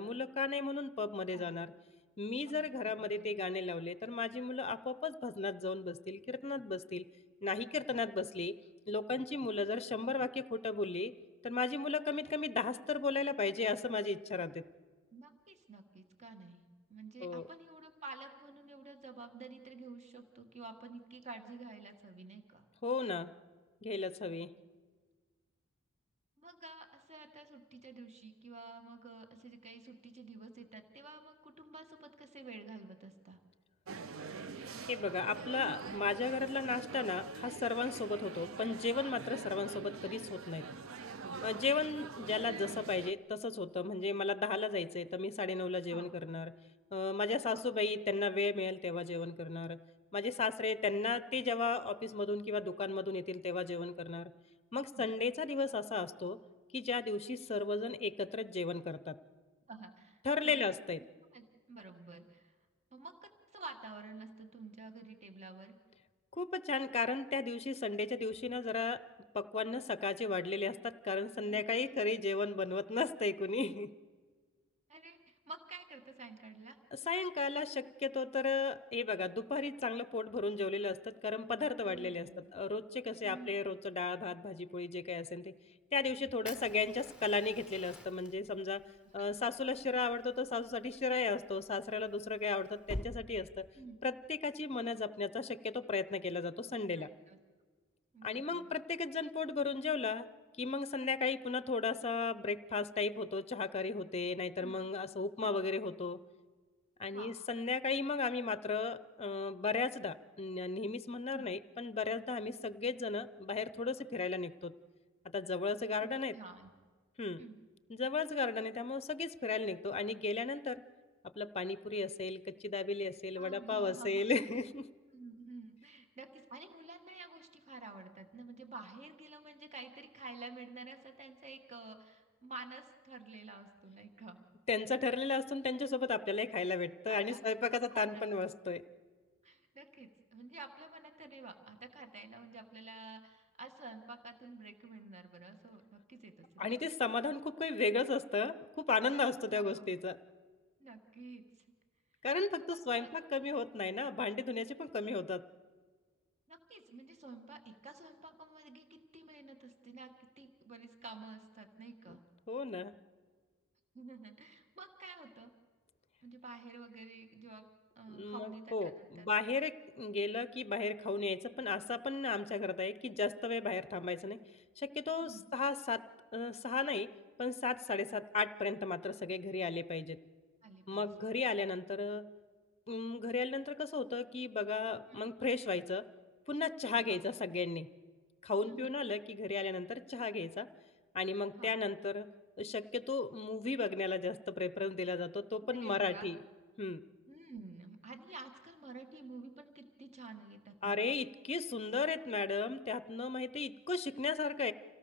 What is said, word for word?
मुलं का नाही म्हणून पबमध्ये जाणार? मी जर घरामध्ये ते गाणे लावले, तर माझी मुलं आपोआपच भजनात जाऊन बसतील, कीर्तनात बसतील. नाही कीर्तनात बसली, लोकांची मुलं जर शंभर वाक्य खोटं बोलली, तर माझी मुलं कमीत कमी दहाच तर बोलायला पाहिजे, असं माझी इच्छा राहते. नक्कीच, नक्कीच. का नाही? म्हणजे हो. आपण एवढं पालक म्हणून एवढं जबाबदारी तर घेऊच शकतो किंवा आपण इतकी काळजी घ्यायलाच हवी, नाही का? हो ना, घ्यायलाच हवी. मग अ, असं आता सुट्टीच्या दिवशी किंवा मग अ, असे जे काही सुट्टीचे दिवस येतात, तेव्हा मग कुटुंबासोबत कसे वेळ घालवत असता? हे बघा, आपला माझ्या घरातला नाश्ता ना, हा सर्वांसोबत होतो, पण जेवण मात्र सर्वांसोबत कधीच होत नाहीत. अ, जेवण ज्याला जसं पाहिजे तसंच होतं. म्हणजे मला दहाला जायचं आहे, तर मी साडे नऊला जेवण हां. करणार. अ, माझ्या सासूबाई त्यांना वेळ मिळेल तेव्हा जेवण करणार. माझे सासरे त्यांना ते जेव्हा ऑफिसमधून किंवा दुकानमधून येतील तेव्हा जेवण करणार. मग हं. संडेचा दिवस असा असतो, की ज्या दिवशी सर्वजण एकत्रच जेवण करतात. ठरलेलं म्हणजे असतंय. बरोबर. मग कसं वातावरण असतं तुमच्या घरी टेबलावर? खूपच छान. कारण त्या दिवशी संडेच्या दिवशी ना जरा पक्वान्न सकाळचे वाढलेले असतात. कारण संध्याकाळी घरी जेवण बनवत नसतंय कुणी. अरे, मग काय करता सायंकाळला? सायंकाळला शक्यतो तर अ, हे बघा दुपारी चांगलं पोट भरून जेवलेलं असतात. कारण पदार्थ वाढलेले बरोबर. असतात. अ, रोजचे कसे हं. आपले रोजचं डाळ, भात, भाजी-पोळी जे काही असेल ते. त्या दिवशी थोडं सगळ्यांच्याच कलाने घेतलेलं असतं. म्हणजे समजा अ, सासूला शिरा आवडतो तर सासूसाठी शिराही असतो. सासऱ्याला दुसरं काही आवडतं त्यांच्यासाठी असतं. हं. प्रत्येकाची मनं जपण्याचा शक्यतो प्रयत्न केला जातो संडेला. प्रयत्न असतो. आणि मग बरोबर. प्रत्येकच जण पोट भरून जेवला, की मग संध्याकाळी पुन्हा थोडासा ब्रेकफास्ट टाइप होतो, चहा-करी होते, नाहीतर हं. मग असं उपमा वगैरे होतो. आणि हां. संध्याकाळी मग आम्ही मात्र अ, बऱ्याचदा न नेहमीच म्हणणार हं. नाही, पण बऱ्याचदा आम्ही सगळेच जणं बाहेर थोडंसं फिरायला निघतो. आता जवळच गार्डन खूपच आहेत छान. हं, हं. जवळच गार्डन आहे त्यामुळे सगळेच फिरायला निघतो आणि गेल्यानंतर आपलं पाणीपुरी असेल, कच्ची दाबेली असेल, हां, वडापाव हां, हां, हां. असेल. हं, हं. नक्कीच आणि मुलांना या गोष्टी फार आवडतात ना, म्हणजे बाहेर गेलं म्हणजे काहीतरी खायला मिळणार असा त्यांचा एक अ, मानस ठरलेला असतो, नाही का? त्यांचं ठरलेलं असतं आणि त्यांच्यासोबत आपल्यालाही खायला भेटतं आणि स्वयंपाकाचा ताण खायला पण वाचतोय. नक्कीच. म्हणजे आपल्या मनात अरे वाह! आता खाता आहे ना, म्हणजे आपल्याला आज स्वयंपाकातून ब्रेक मिळणार बरं, असं नक्कीच येत असेल. आणि ते समाधान खूप काही वेगळंच असतं. खूप आनंद असतो त्या हां, गोष्टीचा. नक्कीच. कारण फक्त मग अ, स्वयंपाक कमी होत नाही ना, भांडी धुण्याचे पण कमी होतात. नक्कीच म्हणजे स्वयंपाक एका स्वयंपाकामध्ये किती मेहनत असते ना, किती बरीच कामं असतात, नाही का? हो ना. मग काय होतं? म्हणजे बाहेर वगैरे जेव्हा अ, मग खाऊन येतात हो, त्यानंतर? बाहेर एक गेलं की बाहेर खाऊन यायचं. पण असा पण आमच्या घरात आहे, की जास्त वेळ बाहेर थांबायचं नाही. शक्यतो हं. सहा सात अ, सहा नाही, पण सात, साडे सात, आठ पर्यंत मात्र सगळे घरी आले पाहिजेत. आले मग पाहिजे. घरी आल्यानंतर अं, घरी आल्यानंतर कसं होतं, की बघा हं. मग फ्रेश व्हायचं. पुन्हा चहा हां. घ्यायचा सगळ्यांनी. खाऊन पिऊन आलं, की घरी आल्यानंतर चहा घ्यायचा आणि मग हां. त्यानंतर शक्यतो मूव्ही बघण्याला जास्त प्रेफरन्स दिला जातो. तो पण अरे वाह! मराठी. हं. हं. आणि आजकाल मराठी मूव्ही पण किती छान येतात, नाही अरे, का? इतकी सुंदर आहेत मॅडम, त्यातनं माहिती आहे इतकं शिकण्यासारखं आहे.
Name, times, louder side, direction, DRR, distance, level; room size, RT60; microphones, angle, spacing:
voice 1, 0.0-1.7 2.2-7.0 7.4-8.5 8.9-11.1 11.4-14.7 17.2-17.5 22.8-23.3 23.8-24.5 34.9-40.7 41.4-46.6 46.9-49.8 50.1-54.3 54.7-56.4 56.7-59.2 60.2-61.0 66.4-69.0 69.3-73.9 76.9-85.5 85.9-88.8 89.1-93.6 94.0-97.1 98.2-100.3 100.6-106.2 107.0-114.7 115.3-116.3 117.2-117.4 117.9-120.8 121.4-124.9 134.7-138.8 146.6-150.2 152.2-155.4 162.1-162.2 162.5-162.9 168.1-174.4 174.8-176.0 176.3-177.1 177.4-180.2 180.9-182.3 182.9-186.0 186.5-187.9 188.4-190.7 191.1-192.3 192.6-196.4 196.8-197.0 200.8-204.7, left 4 dB, 30° left, 17 dB, 0.6 m, -35 dB
voice 2, 1.3-1.7 2.5-3.3 15.1-16.6 16.9-22.6 26.4-33.4 42.5-42.6 45.9-46.1 47.5-47.7 54.9-55.0 59.7-60.7 61.3-62.5 62.9-65.8 71.4-71.9 74.9-76.8 81.8-82.5 83.2-83.5 89.2-89.3 93.7-94.0 97.0-97.4 98.1-98.7 104.6-104.7 107.1-107.3 111.3-111.4 116.0-116.7 117.4-117.6 123.4-124.2 125.1-134.4 137.1-137.4 137.7-138.2 139.4-146.8 149.4-149.9 150.8-151.4 152.6-153.1 156.5-160.1 160.4-162.2 163.9-165.5 166.2-167.6 167.9-169.3 175.2-175.4 180.6-181.3 185.1-185.2 187.1-187.2 188.6-188.9 191.6-191.7 195.6-196.3 197.3-201.1, right 3 dB, 35° right, 7 dB, 1.5 m, -51 dB
sound 1, 33.9-43.1, right 4 dB, 75° right, 0.6 m, -44 dB
Fire, 86.4-93.1, left 1 dB, 5° right, 1.2 m, -49 dB
26.5 x 17.0 x 6.9 m, 1.5 s
head